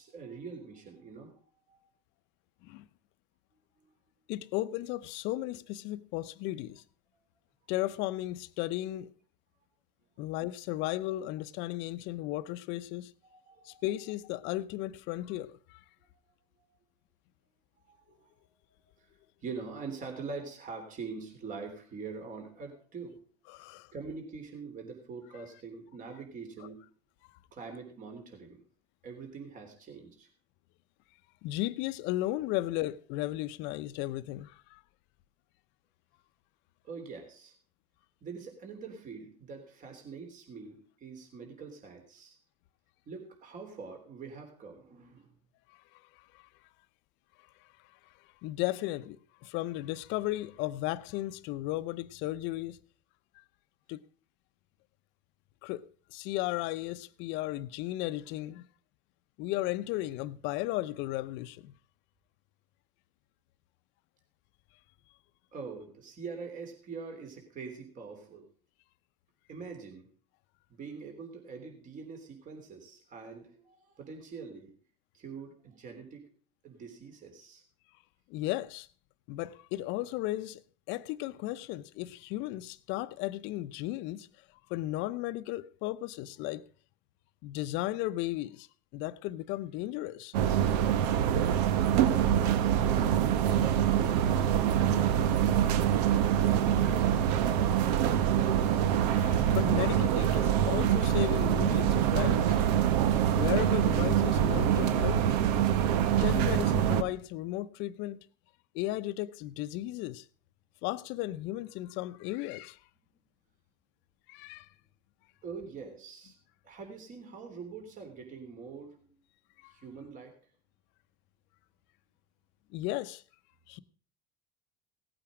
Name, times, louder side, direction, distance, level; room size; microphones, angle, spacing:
voice 1, 0.0-1.3 1.7-1.8 3.8-3.9 13.2-13.8 16.1-16.2 16.6-16.7 17.9-18.5 18.8-23.2 23.5-26.8 27.5-28.6 29.0-30.3 36.8-37.6 38.2-42.4 43.1-45.4 65.5-68.5 69.5-70.1 70.7-74.8 75.1-76.3 76.6-77.6 92.4-93.1 93.8-95.4 96.0-97.2 115.4-116.4 116.6-119.2 119.6-120.3, right 5 dB, 40° right, 3.4 m, -44 dB
voice 2, 4.3-6.8 7.7-9.1 10.2-13.1 13.6-15.8 23.5-23.9 31.4-34.8 48.4-52.8 53.4-53.5 53.9-54.0 55.6-58.7 59.4-61.7 78.3-78.9 79.3-80.6 80.9-84.3 84.7-86.6 87.4-88.7 88.9-90.3 99.1-102.6 103.3-105.3 106.2-108.2 108.7-110.2 110.8-112.8 114.3-114.7 119.6-119.7 122.7-123.2 123.7-123.8, left 16 dB, 65° left, 0.8 m, -35 dB
sound 1, 90.3-107.0, right 10 dB, 80° right, 1.0 m, -25 dB
17.5 x 8.7 x 5.0 m
supercardioid pair, 105°, 20 cm